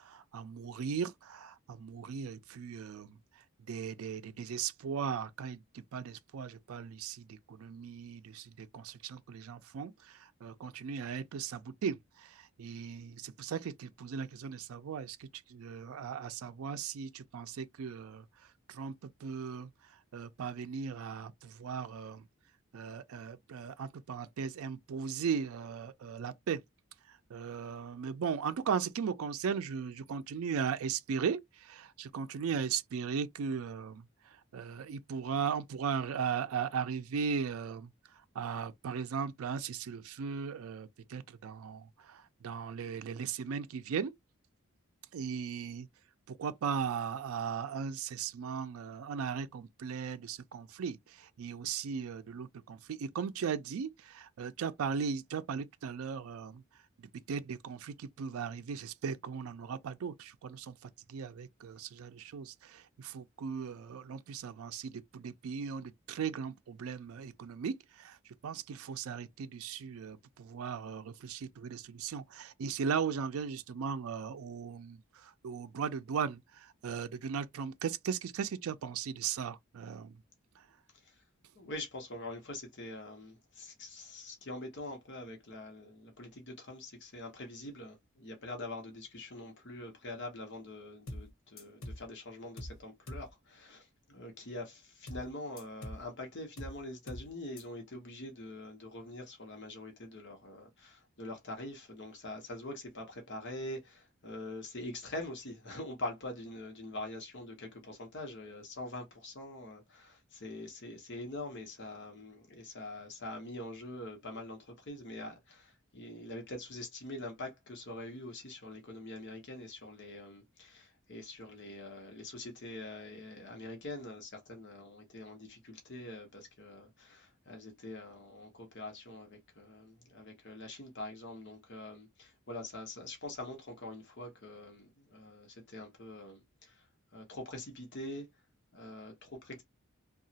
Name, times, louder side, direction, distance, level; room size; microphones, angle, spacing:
voice 1, 0.0-22.3 22.7-26.6 27.0-44.1 45.1-45.9 46.3-80.2 80.6-80.7, right 6 dB, 85° right, 0.4 m, -38 dB
voice 2, 81.5-138.3 138.7-139.6, left 1 dB, 55° left, 0.9 m, -44 dB
sound 1, 91.1-91.3 91.6-92.1 92.6-92.8 93.1-93.3 95.1-95.3 95.6-96.1 96.6-96.8 97.1-97.3 97.6-97.7, left 1 dB, 85° left, 0.9 m, -43 dB
2.9 x 2.3 x 2.7 m
head